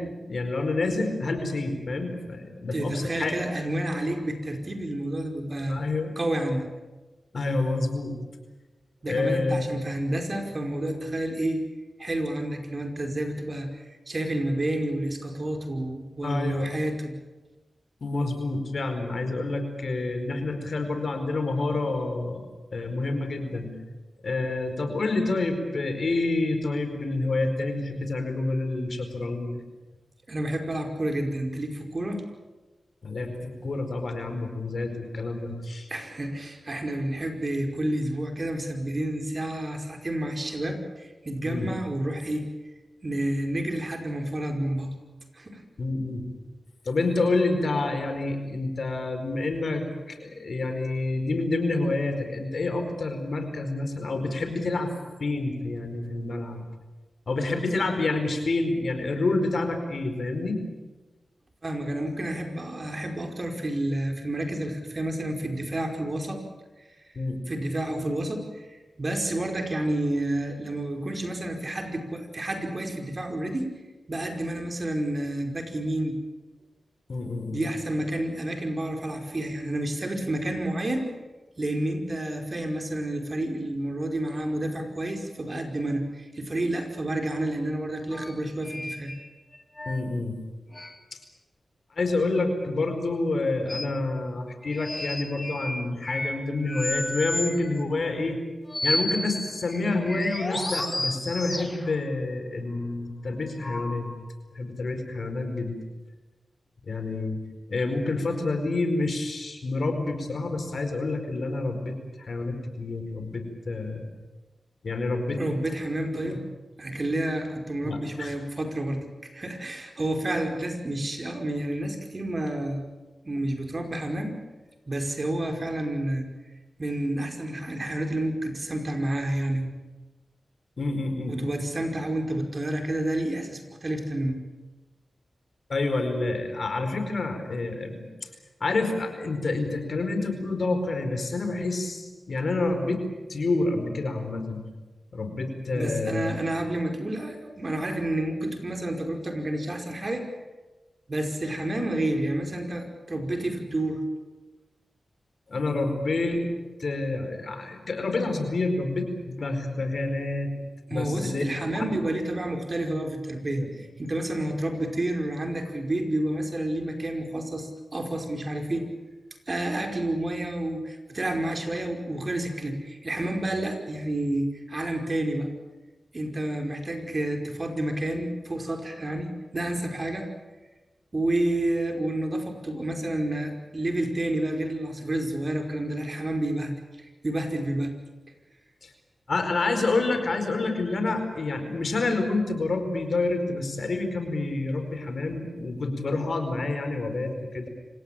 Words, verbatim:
يعني لو انا نازل هلبس ايه، فاهم؟ ده في ابسط تخيل كده حاجه. الوان عليك بالترتيب، الموضوع ده بيبقى ايوه، قوي عندك. ايوه مظبوط. ده كمان انت عشان في آه، هندسه، فموضوع التخيل ايه حلو عندك، ان هو انت ازاي بتبقى شايف المباني والاسقاطات و- ايوه واللوحات. مظبوط فعلا. عايز اقول لك آه، ان احنا التخيل برضه عندنا مهاره آه، مهمه جدا. آه، طب قول لي طيب، آه، ايه طيب من الهوايات تاني بتحب تعمله غير الشطرنج؟ انا بحب العب كوره جدا، انت ليك في الكوره؟ لعبت في الكوره طبعا يا عم، حجوزات والكلام ده. احنا بنحب كل اسبوع كده مثبتين ساعة ساعتين مع الشباب، نتجمع مم. ونروح ايه، ن- نجري لحد ما نفرهد من بعض. مم. طب انت قول لي انت، يعني انت بما انك يعني دي من ضمن هواياتك، انت ايه اكتر مركز مثلا، او بتحب تلعب فين في يعني في الملعب، او بتحب تلعب يعني مش فين، يعني الرول بتاعتك ايه، فاهمني؟ فاهمك، انا ممكن احب احب اكتر في ال- في المراكز الخلفية، مثلا في الدفاع، في الوسط، في مم. الدفاع او في الوسط. بس برضك يعني آه، لما ما بيكونش مثلا في حد كوي... في حد كويس في الدفاع اوريدي، بقدم انا مثلا آه، باك يمين. دي مم. احسن مكان اماكن بعرف العب فيها، يعني انا مش ثابت في مكان معين، لان انت فاهم مثلا الفريق المره دي معاه مدافع كويس فبقدم انا، الفريق لا فبرجع انا، لان انا برضك ليا خبره شويه في الدفاع. مم. عايز اقول لك برضو آه، انا احكي لك يعني برضو عن حاجه من ضمن هواياتي، وهي ممكن هوايه ايه، يعني ممكن ناس تسميها هوايه وناس لا، بس انا بحب آه، ال- تربيه الحيوانات. بحب تربيه الحيوانات جدا يعني. آه، ممكن الفتره دي مش مربي بصراحه، بس عايز اقول لك ان انا ربيت حيوانات كتير. ربيت آه، يعني ربيت. ربيت حمام طيب؟ انا كان ليا كنت مربي لا. شويه بفتره برضك. هو فعلا الناس مش يعني الناس كتير ما مش بتربي حمام، بس هو فعلا من احسن الح- الحيوانات اللي ممكن تستمتع معاها يعني، م- م- م. وتبقى تستمتع وانت بالطياره كده، ده ليه احساس مختلف تماما. ايوه ال- على فكره آه، عارف انت انت الكلام اللي انت بتقوله ده واقعي، بس انا بحس يعني انا ربيت طيور قبل كده عامه. ربيت بس انا اه. انا قبل ما تقول، انا عارف ان ممكن تكون مثلا تجربتك ما كانتش احسن حاجه، بس الحمام غير، يعني مثلا انت ربيتي في الدور. انا ربيت آه، ربيت عصافير، ربيت بغبغانات. ما هو بس بص، لان الحمام بيبقى ليه طبيعه مختلفه بقى في التربيه. انت مثلا لو هتربي طير عندك في البيت، بيبقى مثلا ليه مكان مخصص، قفص مش عارف ايه، آه، اكل وميه و- وتلعب معاه شويه وخلص الكلام. الحمام بقى لا، يعني عالم تاني بقى، انت محتاج تفضي مكان فوق سطح، يعني ده انسب حاجه. و... والنظافه بتبقى مثلا ليفل تاني بقى، غير العصافير الصغيره والكلام ده، لا الحمام بيبهدل بيبهدل بيبهدل. انا عايز اقول لك عايز اقول لك ان انا يعني مش انا اللي كنت بربي دايركت، بس قريبي كان بيربي حمام وكنت بروح اقعد معاه يعني وابات وكده.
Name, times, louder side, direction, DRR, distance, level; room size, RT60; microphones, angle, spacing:
voice 1, 0.0-3.3 5.7-6.1 7.3-8.1 9.1-9.7 16.2-16.7 18.0-22.4 22.7-23.7 24.2-29.6 33.0-35.9 41.5-41.7 45.8-46.3 46.8-54.9 55.2-56.6 57.3-60.6 67.1-67.4 77.1-77.6 89.9-90.4 91.1-91.2 91.9-98.4 98.8-104.1 104.5-105.8 106.9-107.4 107.7-114.1 114.8-115.4 116.3-116.4 117.8-118.3 130.8-131.4 135.7-138.0 138.6-143.0 143.3-144.6 145.1-146.3 155.5-156.4 156.8-160.5 160.9-161.9 163.6-163.7 188.8-188.9 189.3-197.7, left 2 dB, 65° left, 7 dB, 4.8 m, -28 dB
voice 2, 2.7-5.8 6.2-6.7 9.0-11.6 12.0-17.1 30.3-32.2 35.9-42.5 43.0-44.9 45.3-45.6 61.6-66.4 66.8-66.9 67.5-68.6 69.0-73.7 74.1-76.2 77.5-81.1 81.6-89.1 115.4-116.4 116.8-119.1 119.3-122.9 123.2-124.3 124.9-126.3 126.8-129.8 131.3-134.4 145.7-150.3 151.1-154.0 160.9-168.9 169.5-175.5 176.1-180.3 181.1-187.9, right 1 dB, 45° right, 4 dB, 5.1 m, -29 dB
sound 1, 88.1-88.3 88.6-90.0 90.7-90.9 93.7-93.9 94.6-96.4 96.6-97.8 98.7-101.9 103.6-104.3, left 1 dB, 25° left, 3.0 m, -32 dB
27.0 x 17.5 x 8.9 m, 1.2 s
cardioid pair, 40°, 0 cm